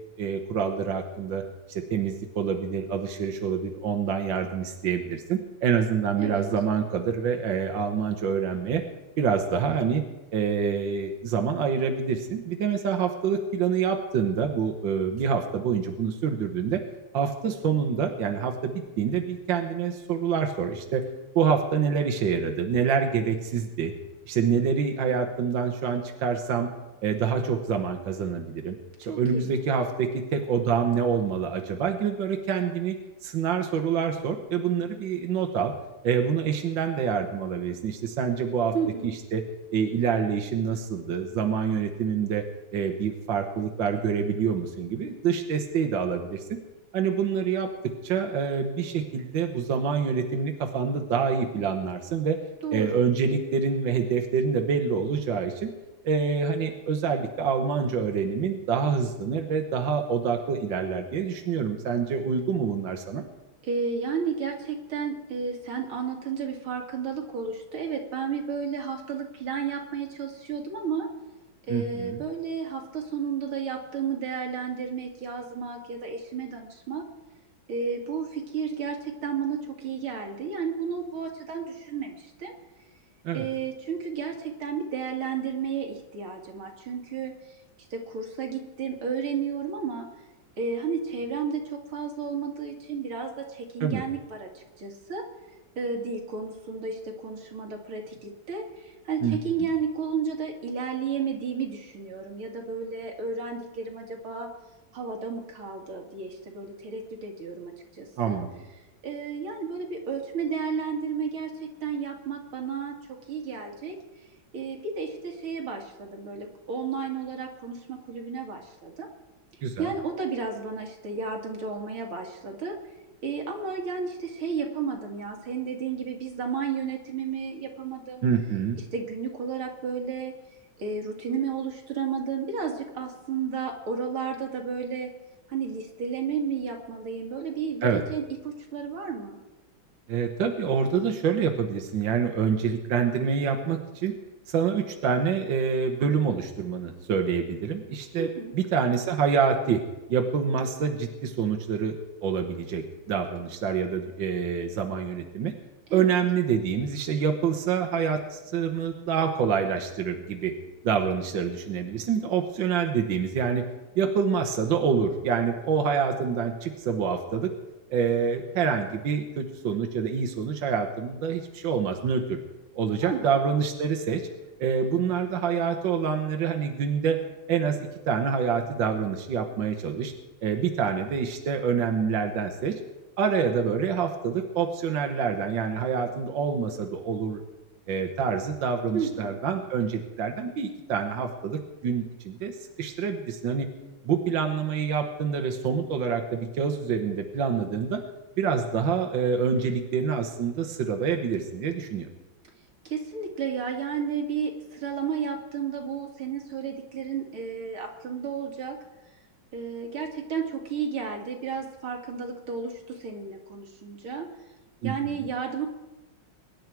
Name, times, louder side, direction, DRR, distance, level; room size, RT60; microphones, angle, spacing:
voice 1, 0.2-1.4 1.7-8.8 9.2-10.0 10.3-16.8 17.1-21.0 21.3-23.9 24.3-26.7 27.0-32.9 33.2-35.7 36.0-38.7 39.3-39.4 39.7-42.4 42.7-46.6 46.9-47.7 48.0-52.4 52.7-55.7 56.0-63.2 71.7-72.2 83.2-83.4 93.8-94.0 99.2-99.4 108.2-108.5 119.6-119.9 128.2-128.8 137.8-138.0 140.1-144.1 144.5-148.3 148.5-149.8 150.1-152.0 152.2-155.5 155.9-160.5 160.8-163.6 163.9-167.5 167.9-172.4 172.8-174.3 174.6-177.2 177.5-180.1 180.4-182.8 183.2-187.4 187.9-193.7 194.0-198.0 198.4-202.1 214.8-214.9, right 6 dB, 65° right, 5 dB, 1.7 m, -26 dB
voice 2, 29.1-29.6 38.7-39.1 52.6-53.0 63.6-71.1 71.7-77.0 77.7-82.5 83.3-87.3 87.9-90.1 90.6-95.2 95.8-104.5 104.9-108.4 109.0-113.0 113.3-114.0 114.5-119.1 119.8-122.8 123.2-128.2 128.9-130.3 130.8-135.1 135.5-139.4 148.2-148.5 155.9-156.2 173.0-173.3 188.9-189.4 202.8-208.8 209.5-214.3 214.8-215.7, right 6 dB, 80° right, 1 dB, 2.9 m, -32 dB
23.5 x 10.5 x 4.6 m, 1.1 s
omnidirectional pair, 2.3 m